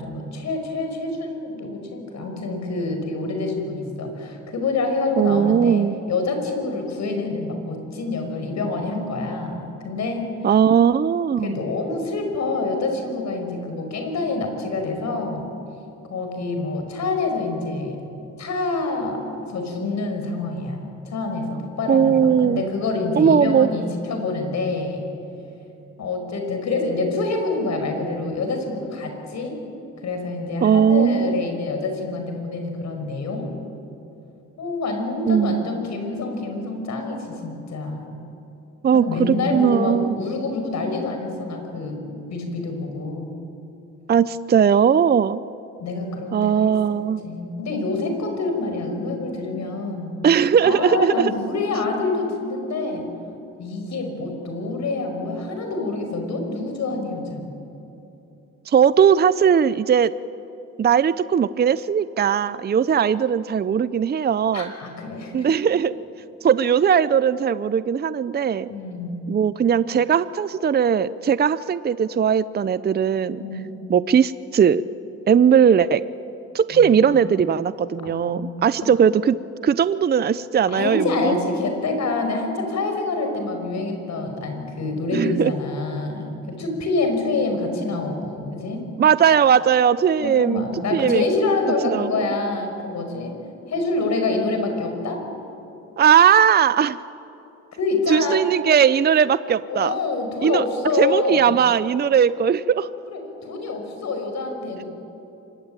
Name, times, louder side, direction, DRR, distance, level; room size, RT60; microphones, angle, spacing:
voice 1, 0.0-10.3 11.4-15.5 16.1-18.0 18.4-25.1 26.0-29.6 30.0-33.5 34.6-38.1 38.9-43.3 45.8-50.2 50.6-53.0 53.6-57.5 64.5-65.5 68.7-69.1 73.4-73.8 76.7-77.0 78.0-78.4 80.7-88.8 90.2-93.3 93.7-95.2 97.7-98.4 99.7-101.6 103.1-104.8, left 3 dB, 65° left, 4 dB, 5.7 m, -26 dB
voice 2, 5.2-6.0 10.4-11.6 21.9-22.6 23.2-23.7 30.6-31.4 35.3-35.7 38.8-40.2 44.1-45.4 46.3-47.2 50.2-51.3 58.7-60.1 60.8-64.7 65.3-66.0 66.4-68.7 69.3-73.4 73.9-74.8 75.3-76.0 76.5-79.4 79.6-81.4 85.1-85.5 89.0-91.2 91.8-92.3 96.0-97.0 98.1-100.0 100.4-100.6 101.0-102.9, right 8 dB, 35° right, 16 dB, 0.6 m, -18 dB
25.0 x 21.0 x 8.9 m, 2.8 s
cardioid pair, 90°, 30 cm